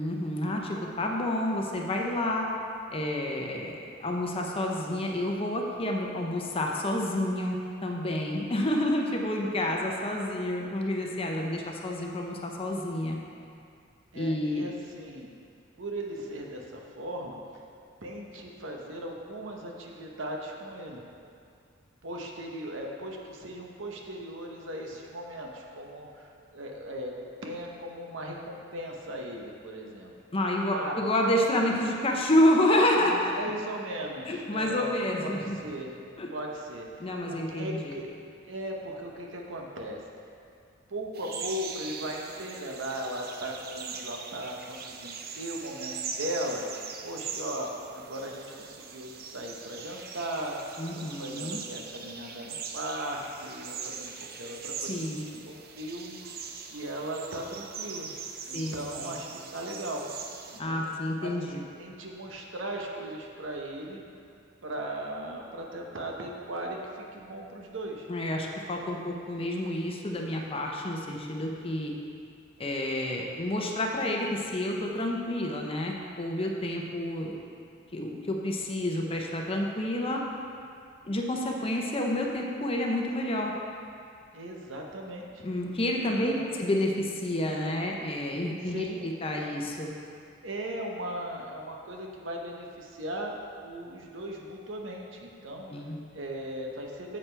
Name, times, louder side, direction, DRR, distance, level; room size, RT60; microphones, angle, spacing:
voice 1, 0.0-2.5 2.9-13.2 14.1-14.7 30.3-33.3 34.3-35.6 36.2-36.3 37.0-38.0 50.8-51.6 54.9-55.2 58.5-59.1 60.6-61.6 68.1-71.9 72.6-77.3 77.9-80.2 81.0-83.5 85.4-89.9 95.7-96.0, left 1 dB, 30° left, 0 dB, 0.7 m, -29 dB
voice 2, 14.1-15.3 15.8-17.4 18.0-21.0 22.0-27.1 27.4-30.1 30.7-31.0 33.0-34.9 35.2-36.0 36.3-38.1 38.5-40.0 40.9-46.6 47.0-56.2 56.7-58.1 58.4-60.1 60.5-64.0 64.6-68.1 84.3-85.4 86.0-86.6 88.6-89.0 89.6-89.7 90.4-93.3 93.6-95.7 96.1-97.2, right 1 dB, 70° right, 0 dB, 1.0 m, -38 dB
sound 1, 41.1-60.6, right 6 dB, 50° right, 0.6 m, -41 dB
9.1 x 7.4 x 3.4 m, 2.3 s
head